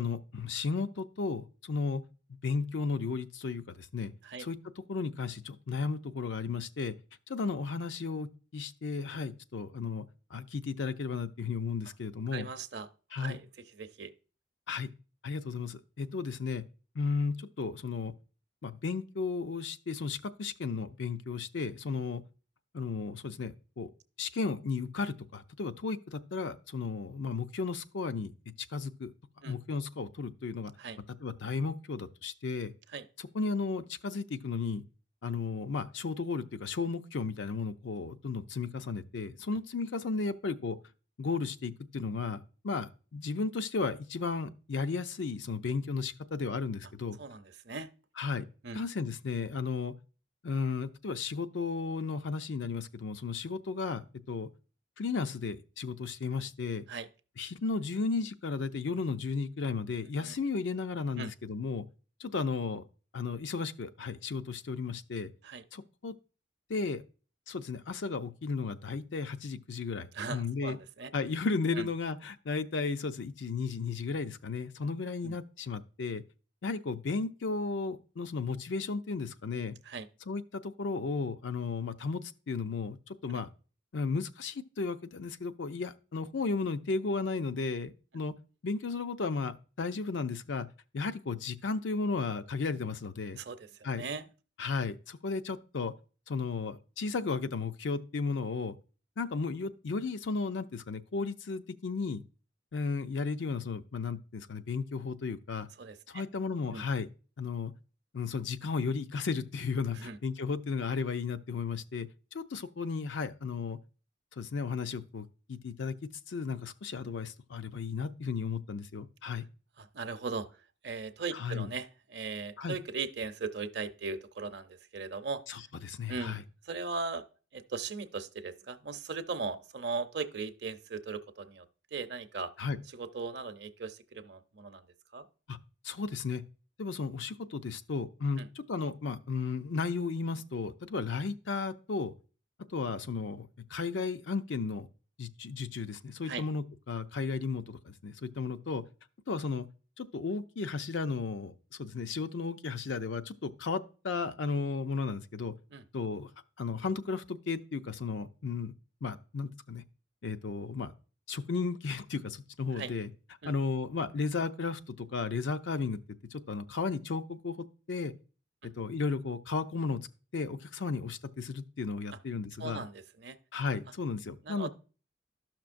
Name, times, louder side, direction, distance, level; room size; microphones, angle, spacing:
voice 1, 0.0-2.0 2.4-4.1 4.4-6.9 7.3-10.0 10.3-12.5 13.1-13.4 14.7-14.9 15.2-16.6 16.9-18.1 18.6-22.2 22.7-23.9 24.2-28.3 28.6-29.1 29.4-30.7 31.2-32.7 33.2-34.8 35.2-40.8 41.2-47.2 48.2-48.4 48.7-49.9 50.4-54.5 55.0-56.8 57.4-61.8 62.2-62.8 63.1-65.3 65.7-66.1 66.7-67.0 67.5-70.8 71.1-76.2 76.6-79.8 80.3-83.5 83.9-88.3 88.6-90.7 90.9-93.4 93.8-94.0 94.6-95.9 96.3-98.7 99.2-102.2 102.7-105.7 106.1-107.1 107.4-107.7 108.1-113.8 114.4-115.9 116.3-119.5 121.3-121.7 122.6-122.8 125.5-126.4 132.6-132.8 135.5-135.6 135.8-136.4 136.8-138.4 138.7-142.1 142.7-144.9 145.2-148.8 149.3-149.7 150.0-151.5 151.8-155.5 155.9-156.3 156.6-158.7 159.0-159.8 160.2-160.9 161.3-163.1 163.4-166.0 166.3-168.1 168.6-170.0 170.3-172.8 173.5-174.7, left 4 dB, 75° left, 0.5 m, -34 dB
voice 2, 12.3-12.9 13.2-13.5 13.7-14.1 29.4-29.5 30.8-31.0 32.9-33.0 47.2-47.9 48.6-48.8 56.9-57.1 60.2-60.3 61.2-61.3 65.4-65.6 70.1-71.1 71.7-71.9 75.2-75.3 79.9-80.1 83.3-83.4 93.4-93.7 94.0-94.3 105.8-106.2 106.7-106.8 110.0-110.2 119.8-120.5 120.8-125.4 126.1-126.4 126.7-127.2 127.5-131.7 131.9-132.5 132.9-134.9 135.1-135.3 138.4-138.5 146.3-146.4 155.7-155.8 162.7-162.9 163.4-163.5 168.6-168.7 172.6-173.4 174.4-174.7, right 4 dB, 65° right, 0.6 m, -38 dB
12.5 x 5.9 x 2.5 m
head